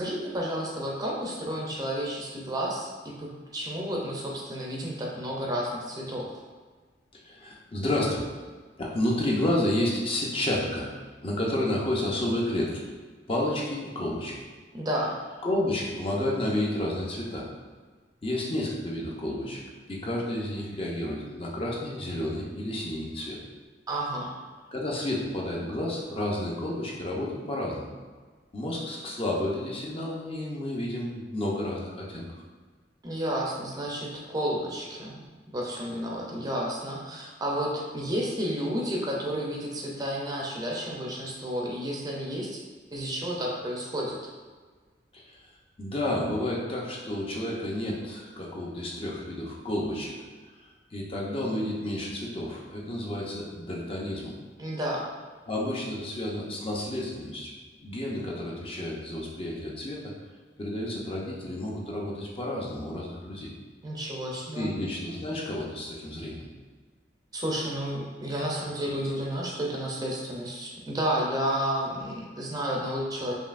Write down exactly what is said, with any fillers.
Скажи мне, пожалуйста, вот как устроен человеческий глаз и почему вот мы, собственно, видим так много разных цветов? Здравствуй. Внутри глаза есть сетчатка, на которой находятся особые клетки– палочки и колбочки. Да. Колбочки помогают нам видеть разные цвета. Есть несколько видов колбочек, и каждая из них реагирует на красный, зеленый или синий цвет. Ага. Когда свет попадает в глаз, разные колбочки работают по-разному. Мозг складывает эти сигналы, и мы видим много разных оттенков. Ясно, значит, колбочки во всем виноваты. Ясно. А вот есть ли люди, которые видят цвета иначе, да, чем большинство? И если они есть, из-за чего так происходит? Да, бывает так, что у человека нет какого-то из трех видов колбочек, и тогда он видит меньше цветов. Это называется дальтонизмом. Да. А обычно это связано с наследственностью. Гены, которые отвечают за восприятие цвета, передаются от родителей, могут работать по-разному у разных людей. Ничего себе. Ты лично знаешь кого-то с таким зрением? Слушай, ну я на самом деле удивлена, что это наследственность. Да, я м, знаю одного человека.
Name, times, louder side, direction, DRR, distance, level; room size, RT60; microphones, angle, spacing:
voice 1, 0.0-6.3 14.7-15.2 23.9-24.3 33.0-35.1 35.5-42.6 42.9-44.2 54.6-55.1 63.8-64.7 67.3-73.3, equal, 20° right, -2 dB, 0.5 m, -31 dB
voice 2, 7.2-8.3 8.8-11.0 11.2-12.9 13.3-14.4 15.4-17.5 18.2-19.6 19.9-23.4 24.7-27.9 28.5-32.3 45.1-45.4 45.8-50.1 50.9-54.3 55.5-57.5 57.8-60.1 60.6-63.5 64.5-66.5, left 1 dB, 30° left, -3 dB, 0.6 m, -31 dB
5.3 x 2.7 x 2.4 m, 1.4 s
head